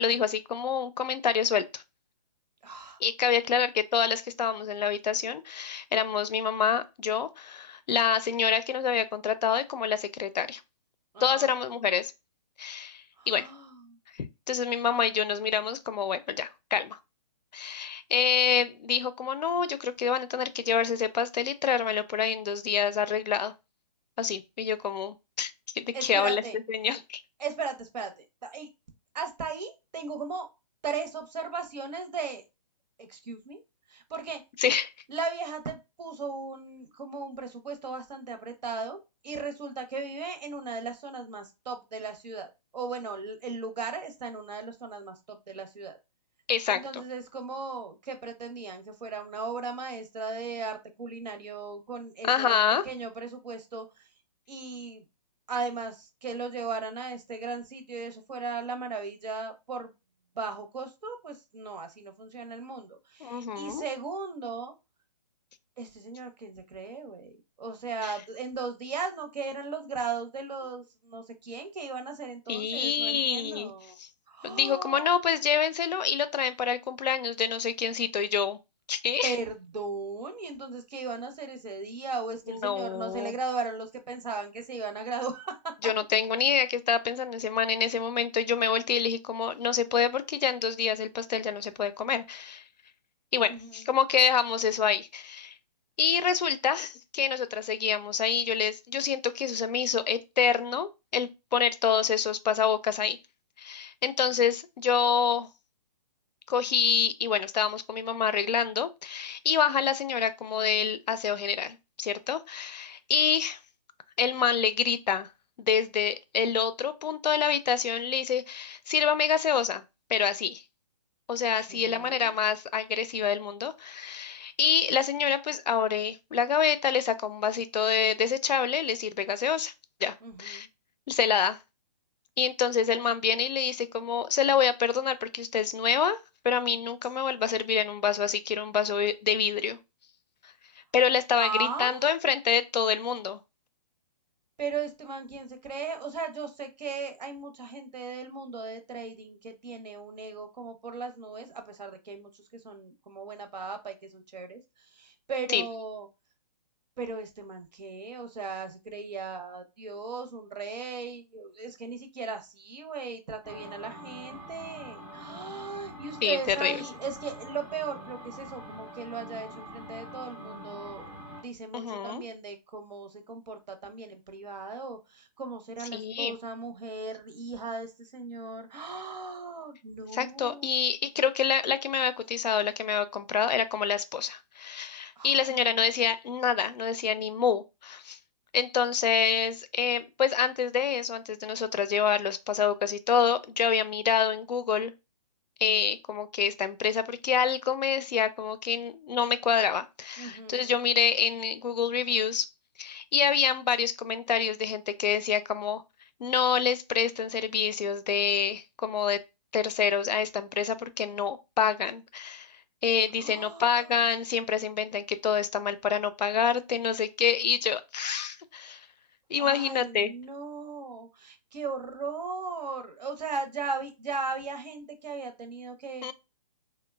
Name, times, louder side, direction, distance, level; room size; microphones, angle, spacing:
voice 1, 0.0-1.8 3.0-10.6 11.2-12.1 12.6-13.4 14.2-17.0 17.5-23.5 24.2-26.4 26.7-27.2 34.6-34.9 46.5-46.8 52.2-52.8 63.2-63.8 68.0-68.1 72.5-73.7 74.0-74.1 74.4-78.6 78.9-79.4 82.5-83.3 85.8-92.6 93.3-95.5 96.0-103.2 103.6-105.5 106.5-113.6 114.2-115.3 115.6-119.8 120.1-120.6 121.3-129.7 130.0-130.7 131.1-131.6 132.4-136.2 136.4-139.8 140.9-143.4 155.5-155.6 166.2-166.8 171.7-172.2 175.9-176.3 180.1-188.2 188.5-194.9 195.6-202.5 202.8-205.8 206.2-209.2 209.5-212.5 212.8-218.8 219.3-220.1 226.0-226.1, left 7 dB, 85° left, 0.4 m, -27 dB
voice 2, 2.6-3.0 11.1-11.5 13.2-14.0 25.9-26.6 27.4-28.7 29.1-30.5 30.8-32.4 33.0-33.6 33.9-34.4 35.1-46.0 46.7-52.6 52.8-54.1 54.5-55.0 55.5-59.9 60.4-64.7 65.8-67.3 67.6-74.0 74.3-75.3 79.2-85.9 93.5-93.7 121.6-122.4 130.2-130.7 141.4-142.1 144.6-156.1 157.0-180.7 185.2-185.7 200.2-200.7 213.2-214.0 219.4-226.1, right 4 dB, 80° right, 0.7 m, -37 dB
sound 1, 163.4-171.4, equal, 10° right, 0.5 m, -44 dB
2.9 x 2.1 x 2.2 m
hypercardioid pair, 150°, 21 cm